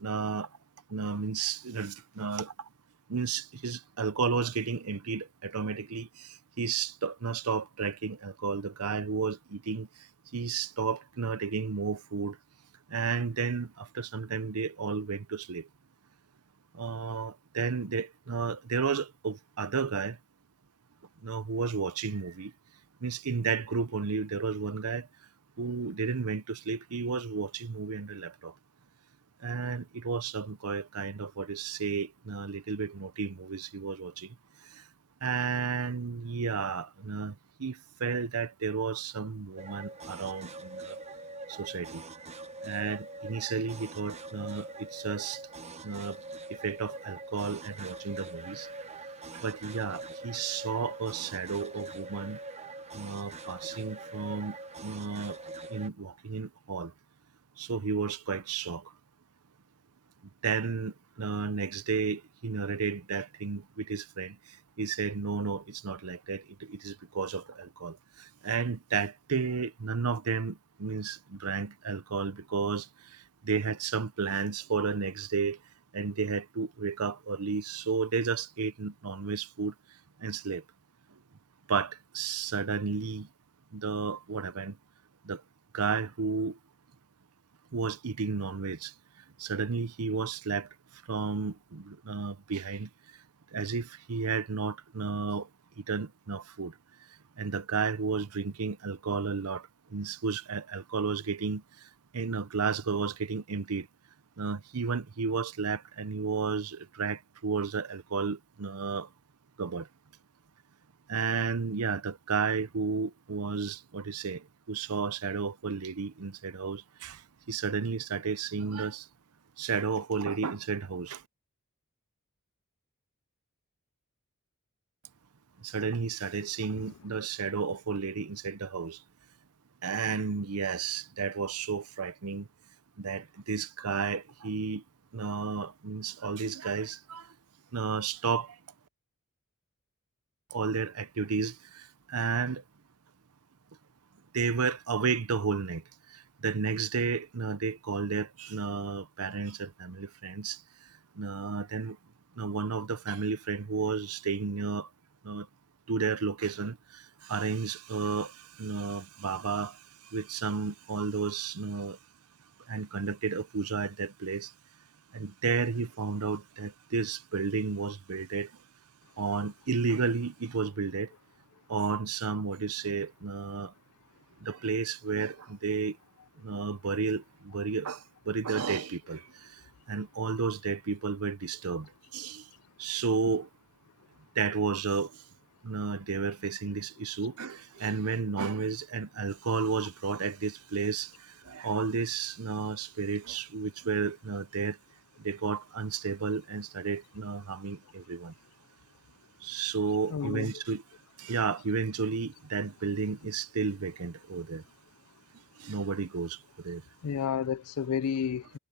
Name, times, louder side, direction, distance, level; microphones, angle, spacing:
voice 1, 0.0-0.5 0.9-2.5 3.1-9.9 10.3-12.4 12.9-15.7 16.7-20.2 21.2-22.5 23.0-25.1 25.6-28.5 29.4-34.3 35.2-41.0 41.5-42.0 42.6-45.4 45.8-46.2 46.5-48.7 49.3-52.4 52.9-54.6 54.8-55.4 55.7-56.9 57.6-58.8 60.4-64.4 64.8-72.9 73.4-75.6 75.9-79.7 80.2-80.6 81.7-83.3 83.7-84.7 85.2-85.4 85.7-86.6 87.7-88.9 89.4-90.7 91.1-92.9 93.5-95.5 95.9-96.7 97.4-101.6 102.1-103.9 104.4-109.1 109.6-109.9 111.1-117.2 117.5-119.1 119.6-121.2 125.6-129.0 129.8-132.5 133.0-134.8 135.1-137.3 137.7-138.5 140.5-142.6 144.3-145.8 146.1-150.6 151.2-152.0 152.4-154.9 155.2-155.5 155.9-159.8 160.1-162.0 162.7-164.5 165.1-168.5 169.2-171.1 171.7-173.7 174.4-176.0 176.4-179.5 179.9-182.4 182.8-183.5 184.4-185.1 185.6-191.1 191.5-194.8 195.2-198.3 199.4-200.8 201.2-204.6 205.6-206.4 206.6-206.8, right 5 dB, 75° right, 0.7 m, -32 dB
sound 1, 39.6-55.9, right 3 dB, 30° right, 1.0 m, -44 dB
voice 2, 200.1-200.5 207.0-208.6, left 7 dB, 85° left, 0.4 m, -31 dB
head